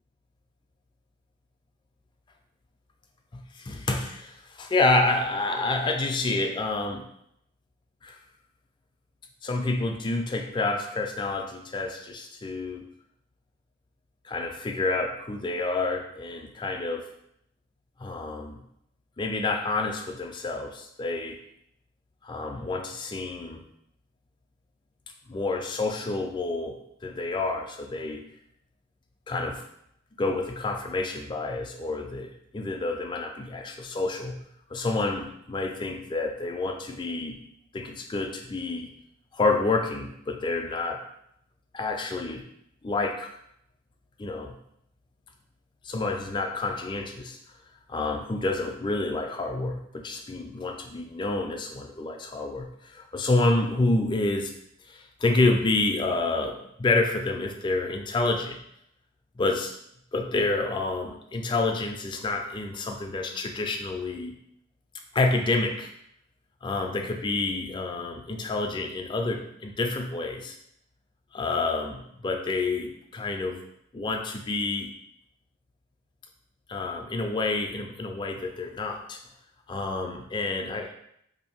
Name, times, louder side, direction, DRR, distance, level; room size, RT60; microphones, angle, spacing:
voice 1, 3.3-7.1 8.0-8.2 9.4-12.9 14.2-17.1 18.0-18.6 19.2-21.4 22.2-23.6 25.3-26.8 27.0-28.2 29.3-29.6 30.2-34.4 34.7-37.4 37.7-38.9 39.3-41.0 41.7-42.4 42.8-43.3 44.2-44.5 45.8-47.4 47.9-54.5 54.9-58.6 59.4-59.7 60.1-64.4 65.1-65.9 66.6-70.6 71.3-73.6 73.9-74.9 76.7-79.2 79.7-80.9, left 2 dB, 20° left, 3 dB, 0.3 m, -28 dB
2.6 x 2.6 x 4.2 m, 0.75 s
head